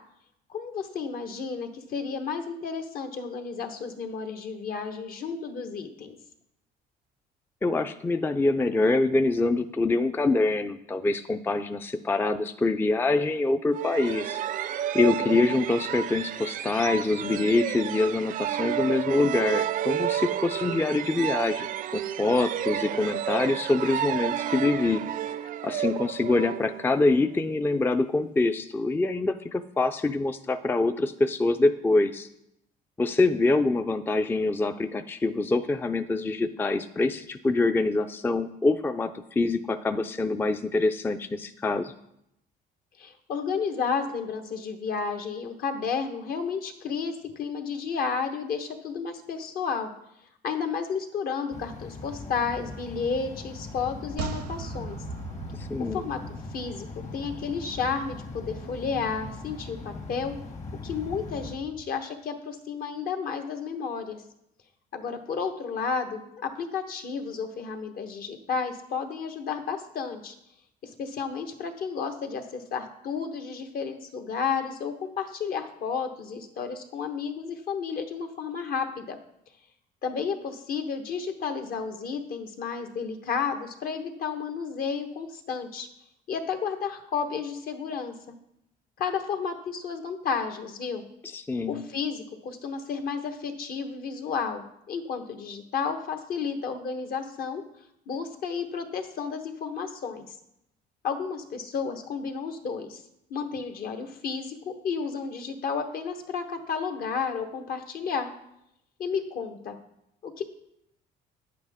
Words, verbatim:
Como você imagina que seria mais interessante organizar suas memórias de viagem junto dos itens? Eu acho que me daria melhor organizando tudo em um caderno, talvez com páginas separadas por viagem ou por país. Eu queria juntar os cartões postais, os bilhetes e as anotações no mesmo lugar, como se fosse um diário de viagem, com fotos e comentários sobre os momentos que vivi. Assim consigo olhar para cada item e lembrar do contexto, e ainda fica fácil de mostrar para outras pessoas depois. Você vê alguma vantagem em usar aplicativos ou ferramentas digitais para esse tipo de organização, ou o formato físico acaba sendo mais interessante nesse caso? Organizar as lembranças de viagem em um caderno realmente cria esse clima de diário e deixa tudo mais pessoal, ainda mais misturando cartões postais, bilhetes, fotos e anotações. O Sim. formato físico tem aquele charme de poder folhear, sentir o papel, o que muita gente acha que aproxima ainda mais das memórias. Agora, por outro lado, aplicativos ou ferramentas digitais podem ajudar bastante, especialmente para quem gosta de acessar tudo de diferentes lugares ou compartilhar fotos e histórias com amigos e família de uma forma rápida. Também é possível digitalizar os itens mais delicados para evitar o manuseio constante e até guardar cópias de segurança. Cada formato tem suas vantagens, viu? O Sim. físico costuma ser mais afetivo e visual, enquanto o digital facilita a organização, busca e proteção das informações. Algumas pessoas combinam os dois, mantêm o diário físico e usam o digital apenas para catalogar ou compartilhar. E me conta, o que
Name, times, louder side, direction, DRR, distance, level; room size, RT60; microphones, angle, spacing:
voice 1, 0.5-6.2 15.0-15.4 43.0-49.9 50.4-55.0 55.9-56.2 56.5-60.3 60.8-64.2 64.9-70.3 70.8-79.2 80.0-85.9 86.3-88.1 89.0-91.0 91.7-97.6 98.1-100.4 101.0-103.0 103.3-108.3 109.0-109.8 110.2-110.4, left 5 dB, 60° left, 6 dB, 1.1 m, -32 dB
voice 2, 7.6-14.4 14.9-25.3 25.6-32.3 33.0-41.9 55.6-56.0 91.2-91.8, left 3 dB, 10° left, 9 dB, 0.4 m, -25 dB
sound 1, 13.7-27.2, right 11 dB, 55° right, 0.4 m, -31 dB
sound 2, 51.5-61.5, left 2 dB, 45° left, 1.4 m, -40 dB
sound 3, 54.2-57.6 57.9-58.0, right 8 dB, 85° right, 0.7 m, -39 dB
9.3 x 7.7 x 3.6 m, 0.80 s
cardioid pair, 110°, 17 cm